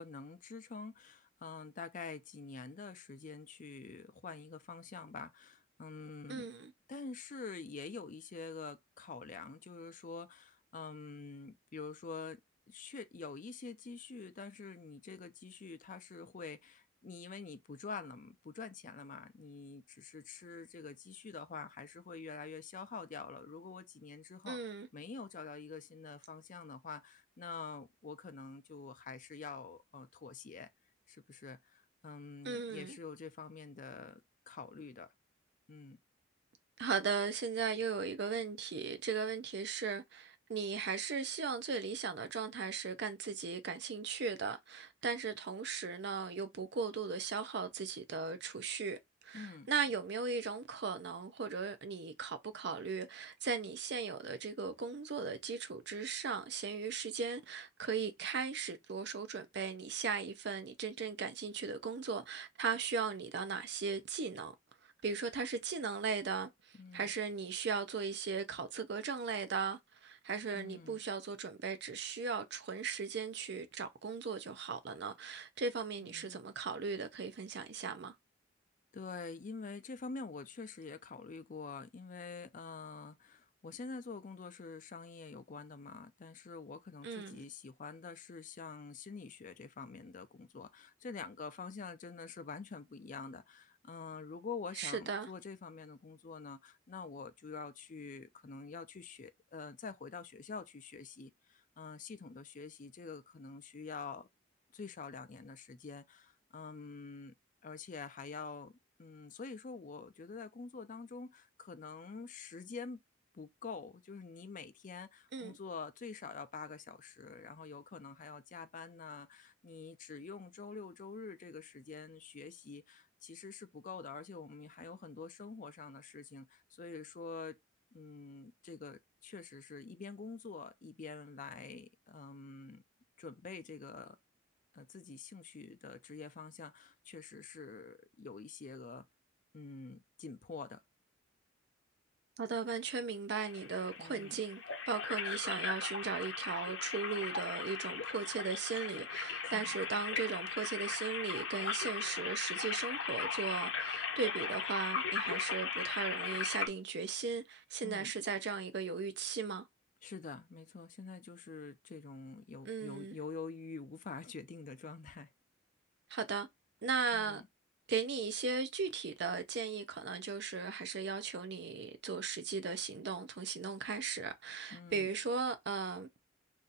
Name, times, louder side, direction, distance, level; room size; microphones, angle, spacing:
voice 1, 0.0-6.5 6.9-12.4 12.7-30.7 31.1-34.2 34.5-35.1 35.7-36.0 49.3-49.7 66.7-67.1 70.5-71.0 76.0-76.4 78.9-104.3 104.7-107.3 107.6-108.7 109.0-113.0 113.3-127.6 127.9-132.8 133.2-134.2 134.7-139.0 139.5-140.8 144.0-144.4 149.4-149.7 157.8-158.1 160.0-165.3 167.1-167.4 174.7-175.1, left 4 dB, 45° left, 0.5 m, -47 dB
voice 2, 6.3-6.7 24.5-24.9 32.4-33.0 36.8-49.0 49.2-64.5 65.0-66.5 66.9-78.1 87.0-87.4 94.8-95.3 115.3-115.6 142.4-159.7 162.6-163.2 166.1-166.5 166.8-167.4 167.9-176.2, right 5 dB, 60° right, 0.5 m, -37 dB
sound 1, 143.4-156.7, left 6 dB, 80° left, 0.7 m, -38 dB
2.7 x 2.5 x 3.9 m
head